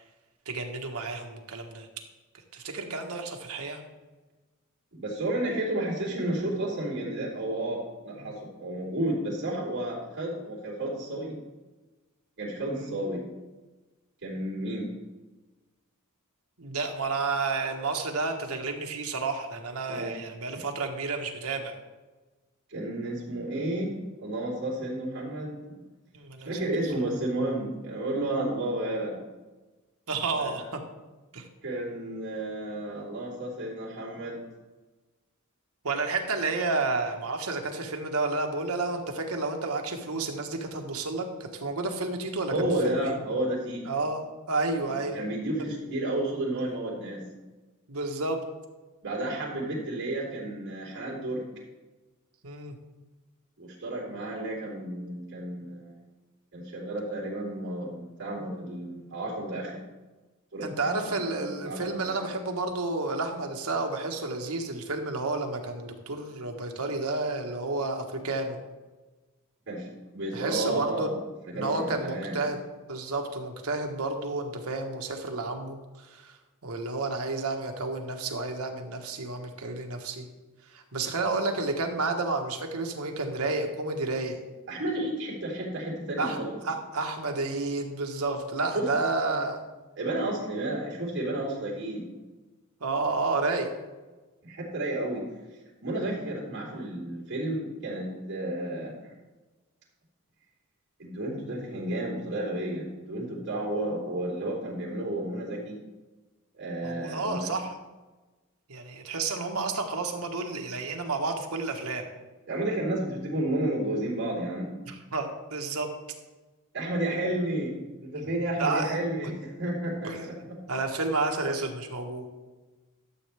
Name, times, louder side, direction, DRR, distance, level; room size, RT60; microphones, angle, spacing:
voice 1, 0.4-1.9 2.5-3.8 8.2-8.3 12.7-12.9 16.6-21.7 26.1-26.5 30.1-30.8 31.3-31.5 35.8-43.1 43.9-45.2 47.9-48.4 52.4-52.7 60.6-68.6 70.3-71.1 71.5-72.6 72.9-76.4 76.6-80.3 80.7-84.4 86.2-86.4 86.6-89.6 92.8-93.7 106.8-107.7 108.7-112.0 114.8-115.9 118.6-118.9 120.0-120.3 120.7-122.3, right 3 dB, 80° right, 3 dB, 1.4 m, -31 dB
voice 2, 4.9-11.4 12.4-13.2 14.2-14.9 19.9-20.1 22.7-25.8 26.4-29.2 30.3-30.6 31.6-34.4 42.5-43.9 44.8-47.3 49.0-51.4 53.6-56.1 56.5-59.9 60.5-62.2 69.7-71.2 71.5-72.4 84.7-86.6 88.7-88.9 90.0-92.1 94.4-95.3 95.8-99.0 101.0-105.8 106.6-107.5 112.5-114.7 116.7-120.6, right 1 dB, 55° right, -5 dB, 3.5 m, -32 dB
12.5 x 7.5 x 3.5 m, 1.2 s
head